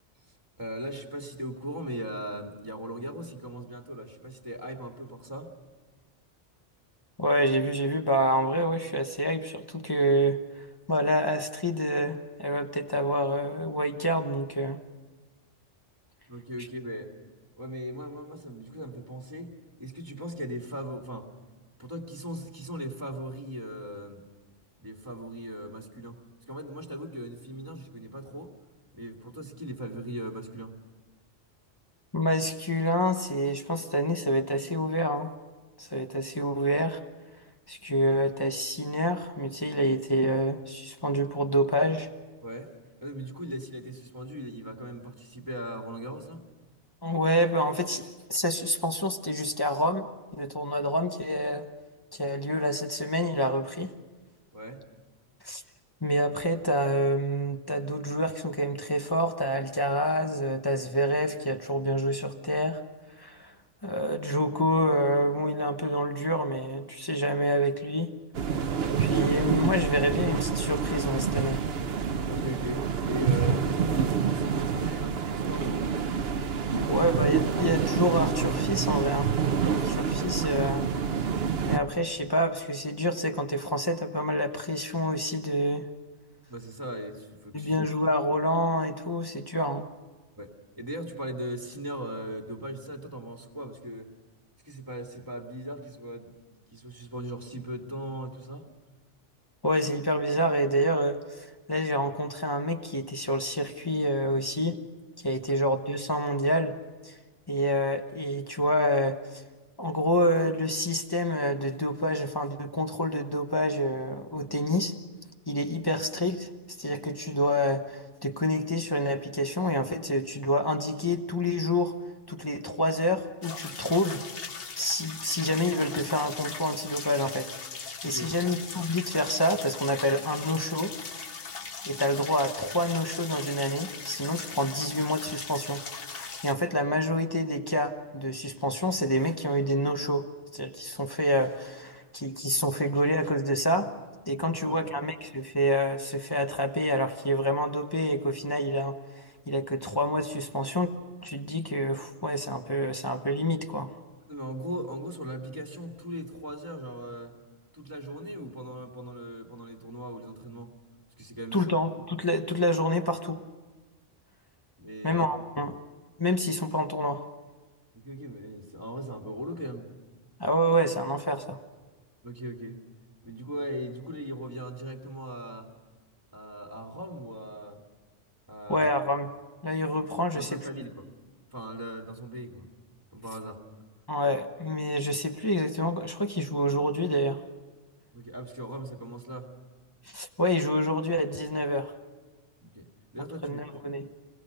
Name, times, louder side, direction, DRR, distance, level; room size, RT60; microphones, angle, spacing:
voice 1, 0.6-5.5 16.3-17.1 17.6-19.5 19.8-21.3 21.8-24.2 24.8-28.5 28.9-30.7 42.4-42.7 43.0-46.4 54.5-54.8 72.3-76.0 76.7-77.0 86.5-87.7 90.4-90.5 90.8-94.1 94.6-96.3 96.7-98.7 105.5-105.6 128.1-128.4 144.4-144.8 154.3-157.4 157.7-160.7 161.2-161.7 164.8-165.2 167.9-169.9 172.2-172.8 173.2-175.7 176.3-177.8 178.5-178.9 180.3-181.1 181.5-182.7 183.1-183.6 188.1-189.5 192.6-193.6, equal, 15° right, 2 dB, 2.2 m, -38 dB
voice 2, 7.2-10.4 10.9-14.8 32.1-35.3 35.8-37.0 37.7-42.1 47.0-48.0 48.3-50.1 50.4-51.7 52.1-53.9 55.4-55.6 56.0-62.8 63.2-63.5 63.8-68.1 69.0-71.6 76.9-79.3 79.7-80.9 81.7-85.9 87.5-89.9 99.6-101.2 101.7-104.8 105.2-106.7 107.0-107.1 107.5-109.2 109.8-114.9 115.5-116.5 116.8-121.9 122.3-124.2 124.8-127.5 127.8-130.9 131.8-135.8 136.1-140.3 140.5-143.9 144.3-149.0 149.5-150.9 151.2-153.9 161.5-163.4 165.0-165.8 166.2-167.3 170.4-171.6 178.7-179.3 179.6-180.6 184.1-187.4 190.1-191.9 193.4-194.1, equal, 20° left, 6 dB, 1.1 m, -27 dB
sound 1, 68.3-81.8, right 6 dB, 60° right, 1.1 m, -27 dB
sound 2, 123.4-136.5, left 5 dB, 55° left, 1.2 m, -39 dB
26.0 x 20.5 x 6.8 m, 1.3 s
omnidirectional pair, 1.2 m